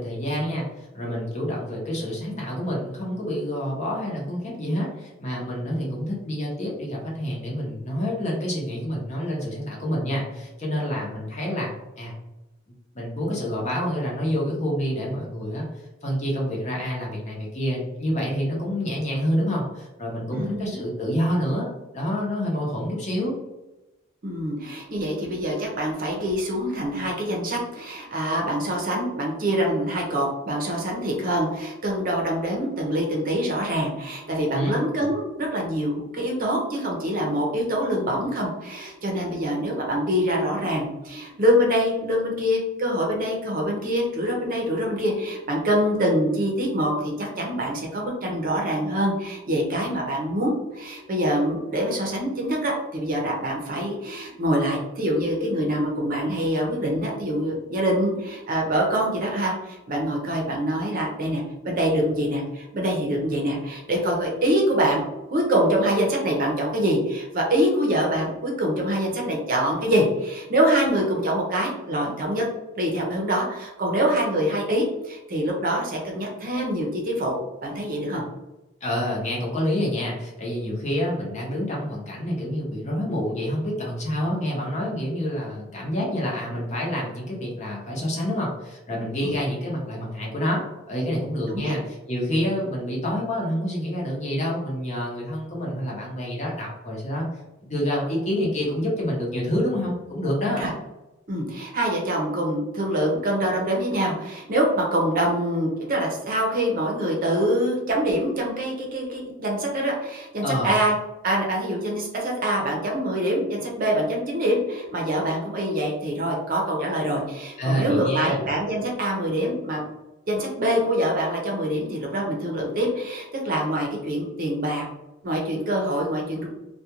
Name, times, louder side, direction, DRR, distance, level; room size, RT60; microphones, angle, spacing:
voice 1, 0.0-12.1 12.9-15.7 16.0-23.3 34.5-34.8 78.8-90.6 90.9-97.3 97.6-100.6 110.4-110.7 117.6-118.4, equal, 35° left, -3 dB, 0.8 m, -27 dB
voice 2, 20.3-20.8 24.2-65.0 65.3-72.4 72.8-77.4 77.6-78.2 89.2-89.3 91.5-91.8 100.4-100.7 101.3-110.9 111.2-119.8 120.3-124.8 125.2-126.5, equal, 45° right, 0 dB, 0.6 m, -25 dB
2.4 x 2.2 x 2.8 m, 0.99 s
head